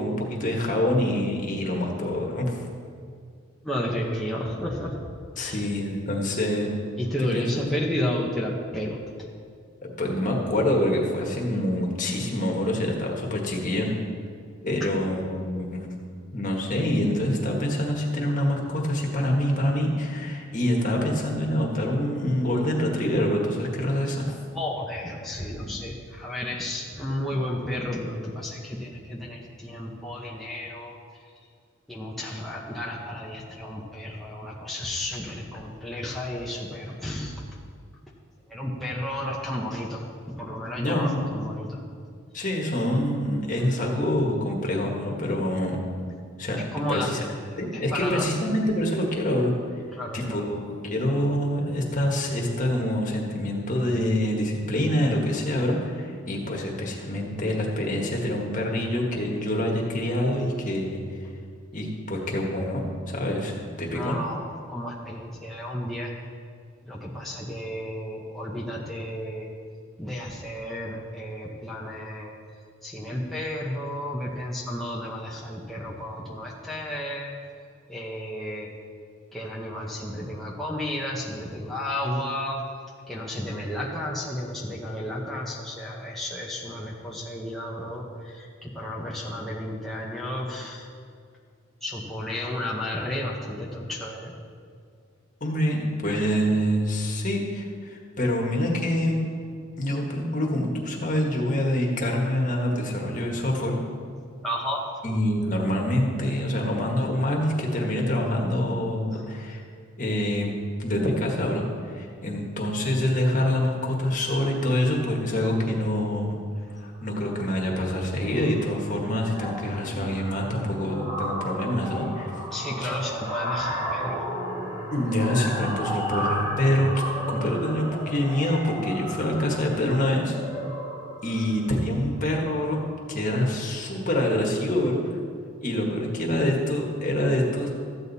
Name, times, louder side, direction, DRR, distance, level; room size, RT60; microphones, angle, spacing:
voice 1, 0.0-2.6 5.4-6.7 7.2-7.4 9.8-13.9 14.6-15.9 16.3-24.3 40.8-41.2 42.3-45.8 46.4-46.6 46.9-47.3 47.5-49.5 50.1-61.0 61.7-64.2 95.4-99.1 99.8-103.8 105.0-109.6 110.0-110.5 110.8-116.4 116.8-122.4 122.8-122.9 124.9-126.9 127.3-130.4 131.2-132.8 133.1-135.2 135.6-137.7, left 1 dB, 40° left, -1 dB, 1.6 m, -26 dB
voice 2, 3.6-5.0 5.3-5.7 7.0-9.0 14.8-14.9 24.3-31.2 31.9-37.4 38.5-41.8 46.7-47.2 47.7-48.3 49.9-50.4 63.9-66.1 66.8-69.5 70.0-72.3 72.8-77.3 77.9-78.7 79.3-82.6 83.1-90.9 91.8-94.3 104.4-104.8 109.0-109.3 122.5-124.3, left 1 dB, ahead, -5 dB, 1.0 m, -32 dB
sound 1, 117.1-117.4 117.7-118.0 118.2-133.1, equal, 20° right, 1.9 m, -33 dB
14.0 x 8.9 x 4.1 m, 2.1 s
head